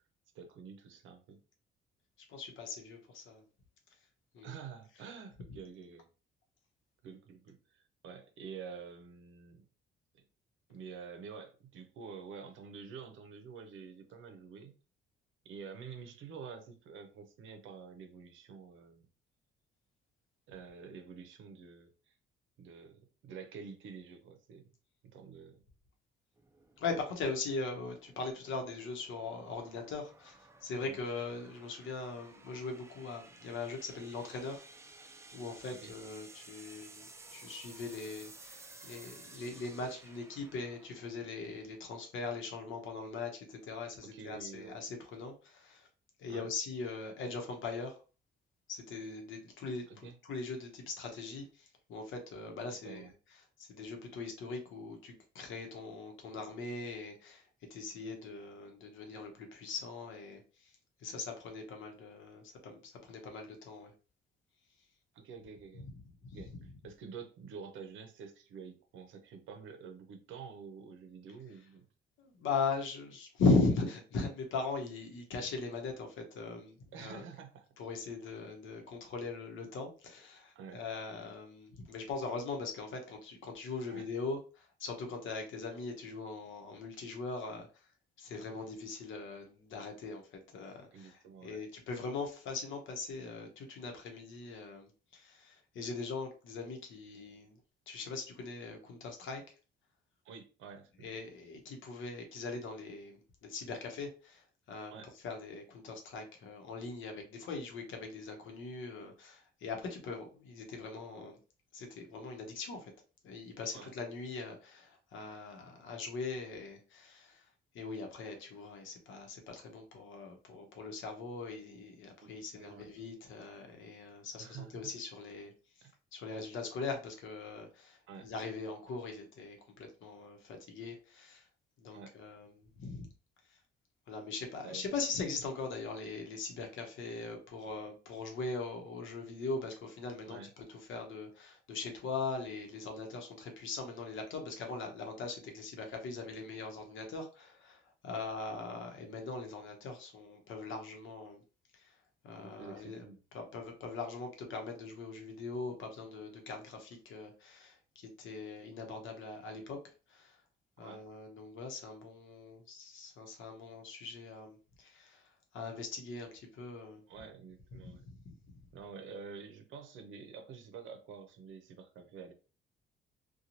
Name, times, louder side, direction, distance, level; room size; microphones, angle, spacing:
voice 1, 0.3-1.4 4.4-6.1 7.0-9.7 10.1-10.2 10.7-14.7 15.4-19.1 20.5-22.1 22.6-24.7 25.0-25.6 30.8-31.0 35.7-35.9 44.1-44.8 46.3-46.5 49.9-50.2 52.8-53.1 65.1-65.9 66.3-66.5 66.8-71.9 76.9-77.7 80.5-80.8 83.9-84.1 90.9-91.6 100.2-101.1 104.9-105.2 113.7-113.9 122.2-122.9 124.4-124.9 125.8-125.9 128.1-128.3 131.9-132.2 134.6-134.8 140.3-140.5 148.1-148.3 152.4-153.2 160.8-161.0 167.1-168.1 168.7-172.3, right 6 dB, 80° right, 0.6 m, -48 dB
voice 2, 2.3-3.4 4.3-4.6 26.8-34.6 34.9-45.9 46.2-48.0 48.7-53.1 53.6-63.9 65.8-65.9 66.3-66.5 72.2-77.2 77.8-87.9 88.2-97.6 97.9-99.6 101.0-111.4 111.7-112.9 113.2-117.5 117.7-131.5 131.8-133.1 133.5-133.6 134.1-151.4 151.7-152.0 152.2-153.1 153.3-160.4 160.8-167.0 167.8-168.4, left 3 dB, 75° left, 0.9 m, -40 dB
sound 1, 26.4-41.8, right 3 dB, 15° right, 0.3 m, -56 dB
2.9 x 2.3 x 2.6 m
cardioid pair, 90°, 20 cm